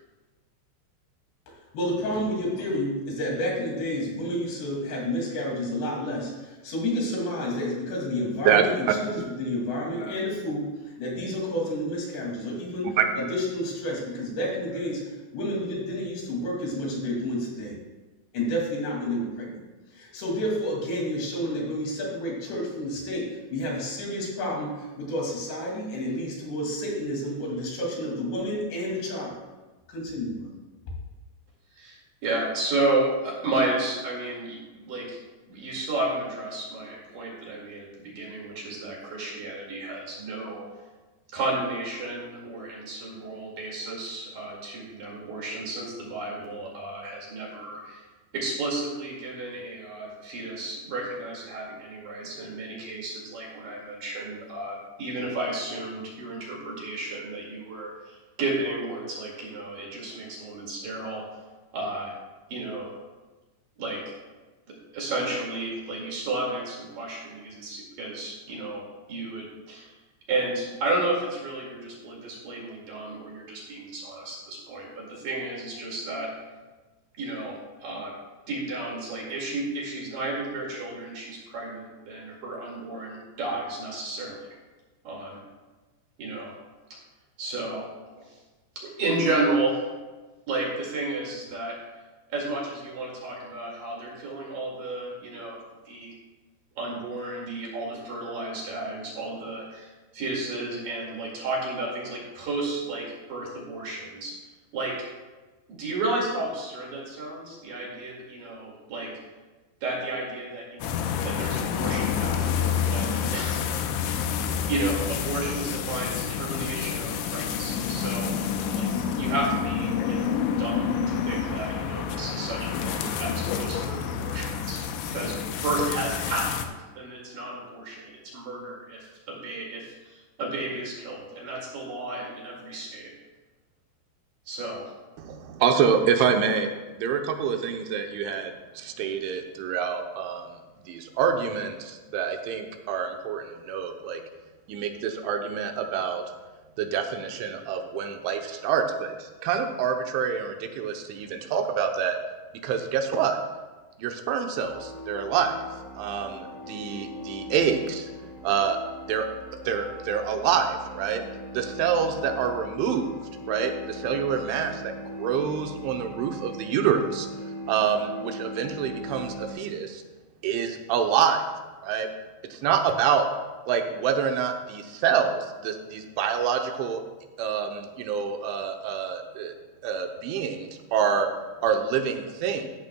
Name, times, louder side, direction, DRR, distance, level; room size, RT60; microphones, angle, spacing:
voice 1, 1.7-10.7 11.0-12.9 13.3-15.0 15.3-17.8 18.3-19.6 19.9-29.4 29.9-30.5, left 1 dB, 70° left, -2 dB, 4.6 m, -30 dB
voice 2, 31.7-35.2 35.5-40.7 41.3-48.0 48.3-61.2 61.7-62.1 62.5-63.0 63.8-64.1 64.7-68.8 69.1-69.9 70.3-76.3 77.2-78.1 78.5-84.5 85.0-85.4 86.2-86.5 87.4-87.8 88.2-88.3 88.8-89.8 90.5-91.8 92.3-96.1 96.8-99.9 100.1-104.3 104.7-104.9 105.7-109.1 109.8-113.6 114.0-114.2 114.7-118.3 118.7-118.9 119.2-124.8 125.1-133.1 134.5-134.9, right 2 dB, 55° right, -2 dB, 3.3 m, -32 dB
sound 1, 110.8-126.7, left 7 dB, 90° left, 3.1 m, -28 dB
voice 3, 135.2-140.5 140.9-144.2 144.7-146.2 146.8-152.2 152.6-153.4 154.0-155.5 156.0-158.1 158.4-158.8 159.1-159.3 159.7-161.2 161.5-163.2 163.5-167.3 167.7-170.0 170.4-171.5 171.8-172.1 172.4-173.3 173.7-177.0 177.4-179.5 179.8-181.3 181.6-182.7, right 7 dB, 85° right, 5 dB, 3.2 m, -26 dB
sound 2, 154.6-169.5, equal, 15° right, 2.4 m, -39 dB
14.5 x 13.0 x 2.3 m, 1.2 s
omnidirectional pair, 5.4 m